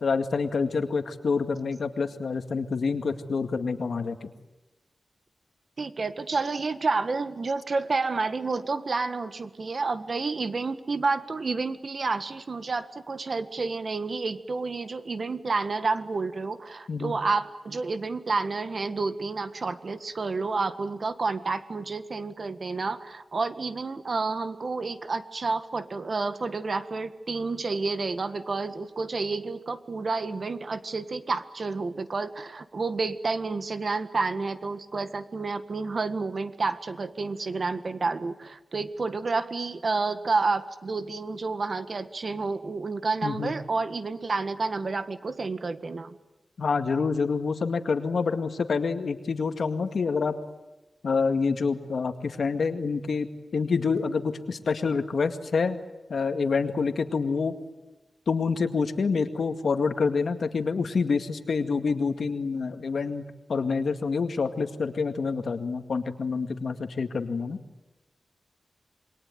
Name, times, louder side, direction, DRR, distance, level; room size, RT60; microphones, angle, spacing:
voice 1, 0.0-4.3 16.9-17.1 43.2-43.5 46.6-50.4 51.0-55.8 56.1-57.5 58.3-67.6, left 5 dB, 80° left, 7 dB, 2.1 m, -27 dB
voice 2, 5.8-46.2, right 3 dB, 50° right, 11 dB, 1.6 m, -30 dB
28.0 x 22.0 x 9.5 m, 1.0 s
wide cardioid pair, 125°, 0 cm